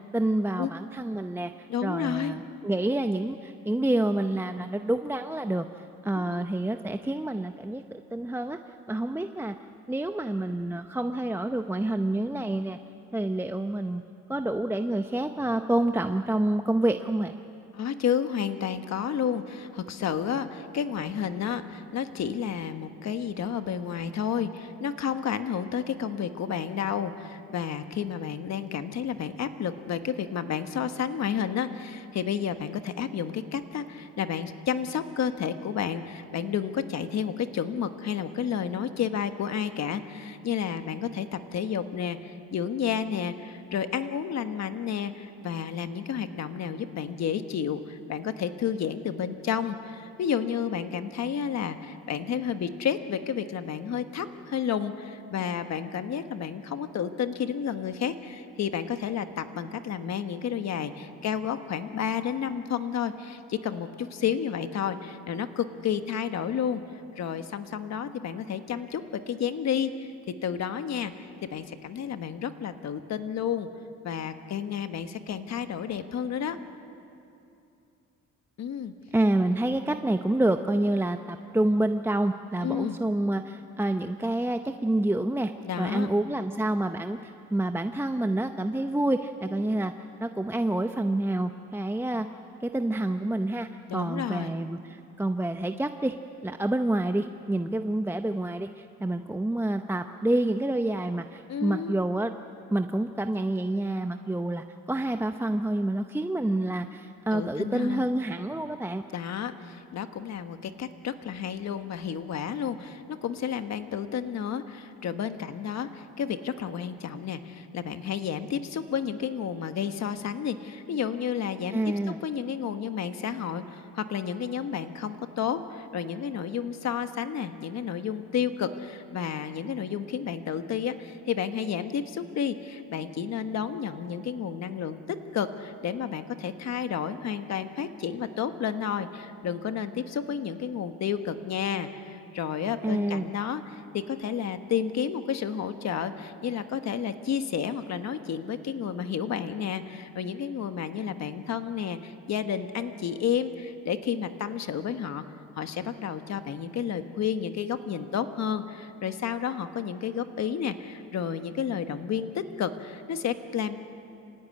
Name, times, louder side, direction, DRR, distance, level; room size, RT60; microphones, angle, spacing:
voice 1, 0.1-1.5 1.8-8.6 8.9-9.5 9.9-12.8 13.1-14.0 14.3-17.3 79.1-85.5 85.8-89.9 90.2-92.3 92.6-96.2 96.4-102.3 102.7-109.0 121.7-122.2 142.8-143.3, right 1 dB, 10° right, 7 dB, 0.7 m, -28 dB
voice 2, 1.7-2.4 6.1-6.4 17.7-66.8 67.2-70.1 70.4-73.7 74.0-76.6 78.6-78.9 82.6-83.0 85.6-86.1 93.9-94.5 101.5-102.0 107.3-108.1 109.1-121.9 122.2-155.2 155.6-163.8, left 8 dB, 60° left, 9 dB, 1.4 m, -31 dB
26.0 x 16.5 x 9.7 m, 2.7 s
cardioid pair, 90°, 30 cm